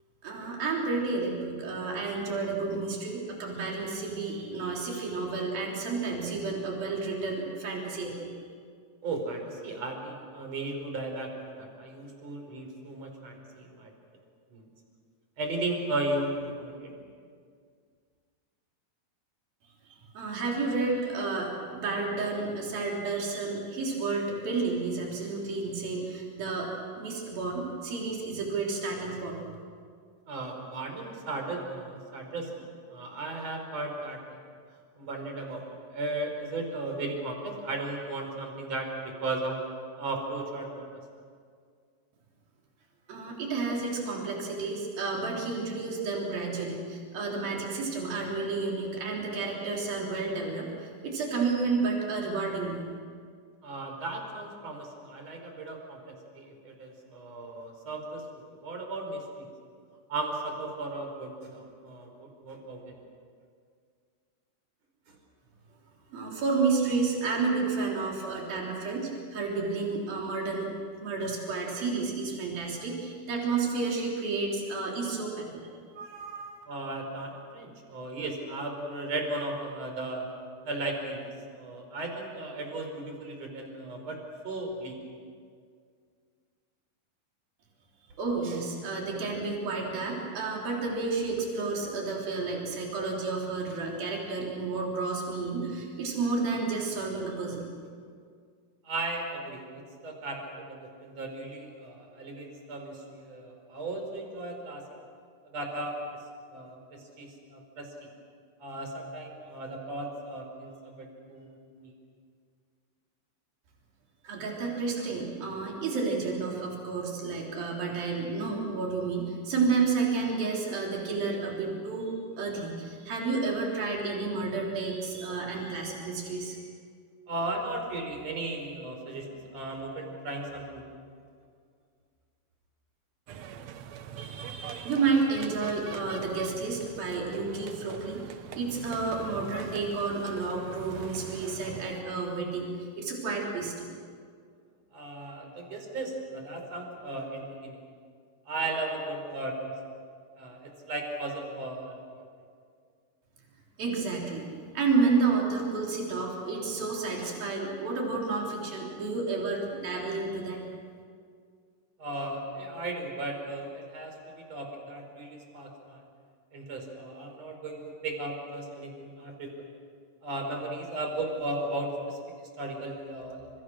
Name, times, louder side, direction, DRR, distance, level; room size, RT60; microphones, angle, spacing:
voice 1, 0.2-8.4 19.9-29.4 43.1-52.8 66.1-70.7 71.0-75.7 76.0-76.6 88.2-97.7 114.2-126.6 134.2-138.2 138.5-143.9 153.8-154.5 154.8-160.6, right 4 dB, 85° right, -2 dB, 5.5 m, -31 dB
voice 2, 9.0-13.9 14.5-14.6 15.4-17.0 30.3-34.4 35.0-39.6 40.0-40.9 53.6-59.5 60.1-63.0 65.1-65.2 76.7-80.3 80.6-81.3 81.6-84.2 84.4-85.0 98.8-104.8 105.5-106.0 106.5-107.9 108.6-111.9 127.3-130.9 144.9-147.8 148.5-149.7 150.4-152.2 162.0-166.0 166.5-169.5 170.2-173.5, right 2 dB, 45° right, 3 dB, 5.6 m, -36 dB
sound 1, 133.3-142.0, right 9 dB, 65° right, 1.9 m, -43 dB
29.5 x 27.5 x 6.4 m, 2.1 s
omnidirectional pair, 4.0 m